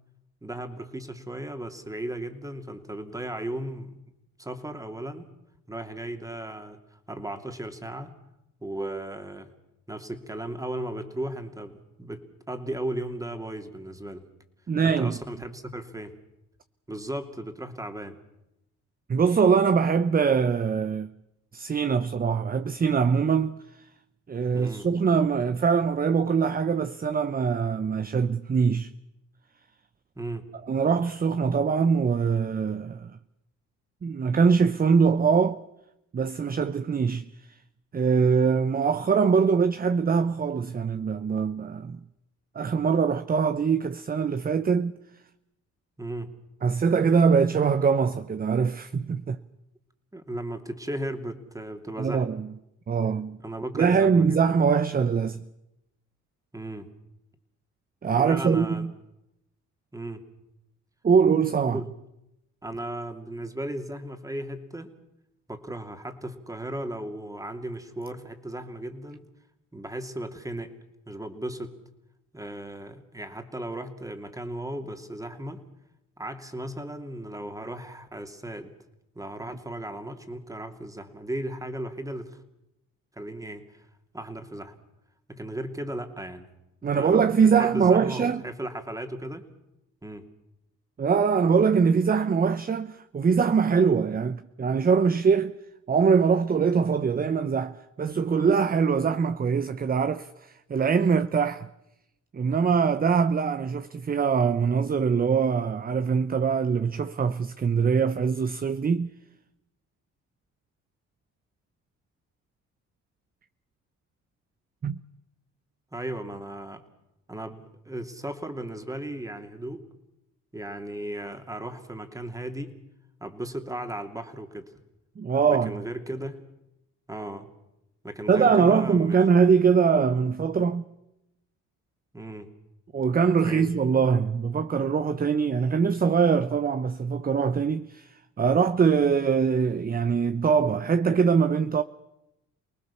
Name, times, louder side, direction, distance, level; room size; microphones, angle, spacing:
voice 1, 0.4-4.0 4.4-5.3 5.7-8.1 8.6-9.5 9.9-14.3 14.8-16.1 16.9-18.2 24.5-24.9 30.2-30.5 46.0-46.3 50.1-52.3 53.4-54.7 56.5-56.9 58.2-58.9 59.9-60.2 61.6-61.9 62.6-64.9 65.5-69.2 69.7-70.7 71.1-71.7 72.3-75.6 76.2-78.7 79.1-82.4 83.2-83.9 84.1-84.7 85.3-86.5 86.8-87.2 87.6-89.5 90.0-90.3 115.9-116.8 117.3-119.8 120.5-122.7 123.2-124.7 125.5-126.4 127.1-127.5 128.0-129.2 132.1-132.5 133.4-133.7, right 1 dB, 10° right, 2.7 m, -36 dB
voice 2, 14.7-15.2 19.1-21.1 21.5-23.6 24.3-28.9 30.7-33.1 34.0-35.6 36.1-37.3 37.9-42.0 42.5-45.0 46.6-49.4 52.0-52.5 52.9-53.4 53.8-55.4 58.0-58.9 61.0-61.8 86.8-88.4 91.0-95.5 95.9-101.7 102.3-109.1 114.8-115.0 125.2-125.8 128.3-130.8 132.9-141.8, right 6 dB, 30° right, 0.7 m, -23 dB
29.0 x 19.0 x 7.0 m
cardioid pair, 90°, 30 cm